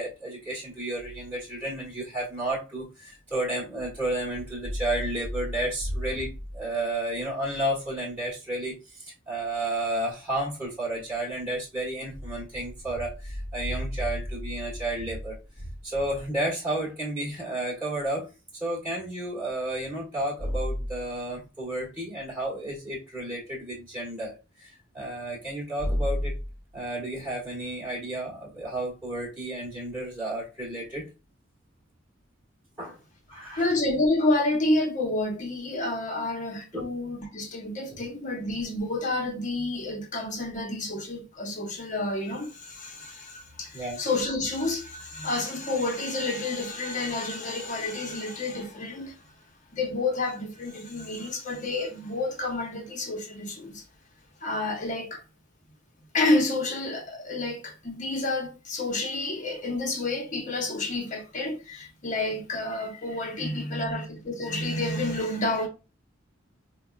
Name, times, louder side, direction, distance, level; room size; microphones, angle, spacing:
voice 1, 0.0-26.3 26.7-31.1 32.8-33.0 33.3-33.7 36.7-36.9 37.9-38.0 43.7-44.0, right 1 dB, 10° right, 1.3 m, -31 dB
voice 2, 33.6-49.2 49.7-53.8 54.4-55.2 56.1-65.7, left 2 dB, 40° left, 1.0 m, -29 dB
5.1 x 2.3 x 2.4 m
head